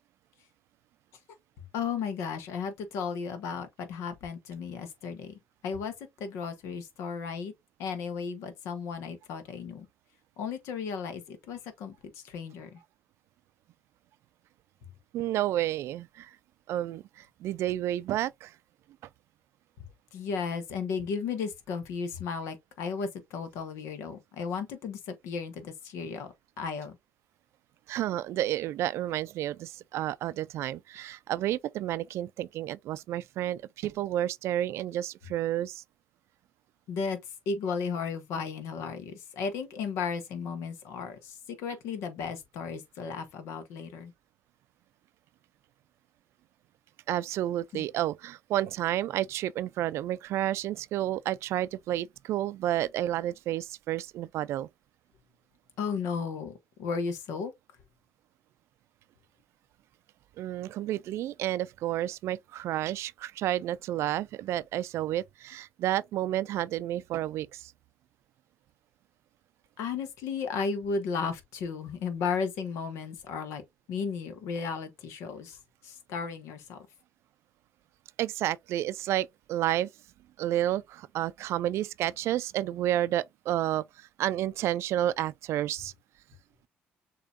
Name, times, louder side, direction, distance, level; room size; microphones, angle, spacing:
voice 1, 1.7-5.9 6.2-7.5 7.8-9.9 10.4-11.9 12.2-12.8 20.1-26.3 26.6-26.9 36.9-37.2 37.4-44.1 47.7-47.8 55.8-57.5 69.8-73.6 73.9-75.6 75.8-76.8, left 5 dB, 75° left, 1.4 m, -34 dB
voice 2, 15.1-16.4 16.7-18.6 27.9-35.8 47.1-54.7 60.4-67.7 78.2-79.9 80.4-85.9, right 13 dB, 70° right, 0.4 m, -31 dB
6.7 x 3.0 x 2.5 m
supercardioid pair, 65°, 5 cm